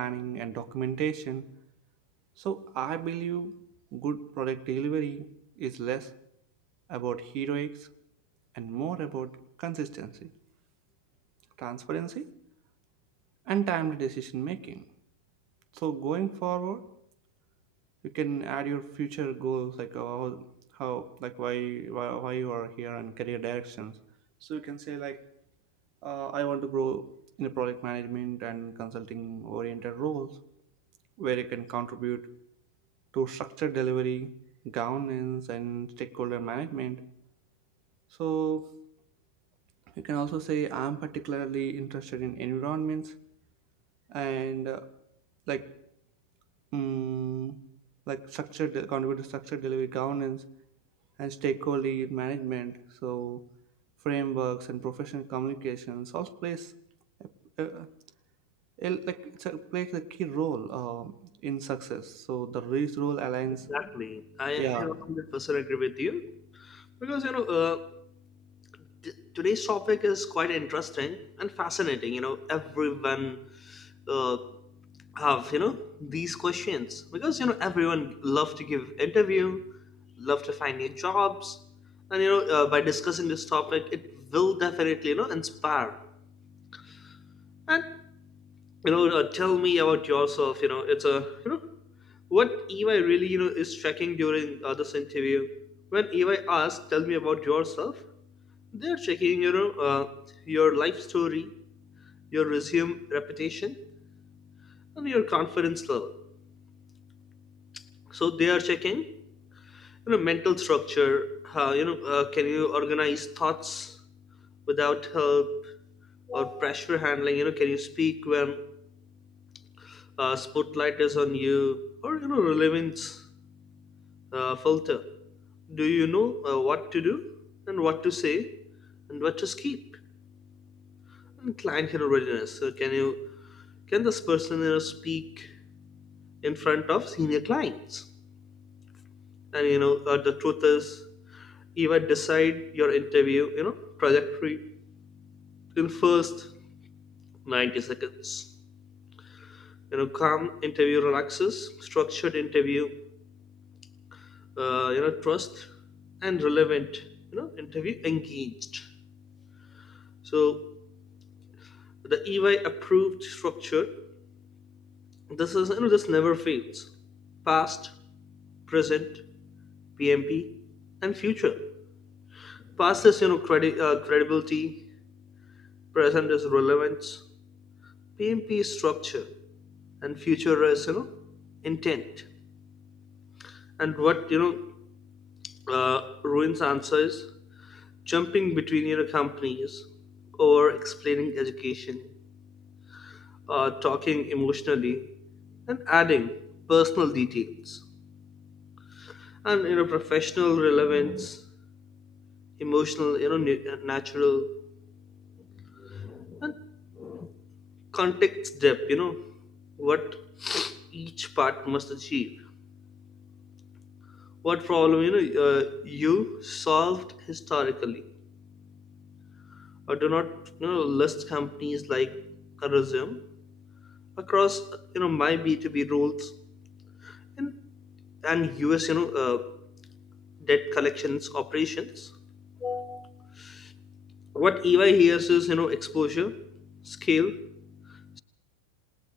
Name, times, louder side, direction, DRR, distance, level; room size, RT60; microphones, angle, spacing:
voice 1, 0.0-1.5 2.4-3.5 3.9-5.3 5.6-6.1 6.9-7.9 8.5-9.3 9.6-10.3 11.6-12.3 13.5-14.8 15.7-16.8 18.0-20.4 20.8-23.9 24.4-25.2 26.0-27.0 27.4-30.3 31.2-32.2 33.1-34.3 34.6-37.0 38.2-38.7 40.0-43.1 44.1-44.9 45.5-45.7 46.7-47.6 48.1-50.4 51.2-52.7 53.0-53.4 54.0-56.7 57.2-57.3 57.6-57.9 58.8-61.1 61.4-63.7 64.5-64.9, right 8 dB, 40° right, 14 dB, 1.7 m, -32 dB
voice 2, 63.7-66.2 66.7-67.8 69.0-73.4 73.7-74.4 75.2-79.6 80.2-81.6 82.1-84.0 84.3-86.0 86.7-86.8 87.7-87.9 88.8-91.6 92.3-95.5 95.9-98.0 98.7-100.1 100.5-101.5 102.3-103.8 105.0-106.1 108.1-109.1 110.1-114.0 114.7-115.6 116.3-118.6 119.8-123.2 124.3-125.1 125.7-127.2 127.7-128.5 129.1-129.8 131.4-133.2 133.9-135.5 136.4-138.0 139.5-141.0 141.3-141.5 141.8-144.6 145.8-146.5 147.5-148.5 149.9-152.9 154.6-155.7 156.2-157.0 157.3-158.9 160.3-160.6 162.0-163.9 165.3-166.9 167.5-167.9 168.7-169.1 170.0-170.4 171.0-171.6 172.3-174.7 175.9-177.2 178.2-179.3 180.0-181.1 181.6-182.0 183.4-184.6 185.4-187.3 187.7-187.8 188.1-189.8 190.4-192.0 192.9-193.2 193.5-195.1 195.7-196.3 196.7-197.8 199.0-201.4 202.6-204.5 205.8-206.5 207.0-207.3 207.9-209.2 209.8-210.1 210.4-212.3 214.4-218.0 219.9-220.3 220.6-222.1 222.6-223.2 224.2-224.6 224.9-226.3 227.0-227.5 228.2-229.5 230.5-232.1 232.6-233.1 233.4-233.7 234.3-236.3 236.9-237.4, left 5 dB, 15° left, 14 dB, 1.0 m, -26 dB
27.5 x 20.0 x 5.0 m, 0.72 s
figure-of-eight pair, 90°, 0 cm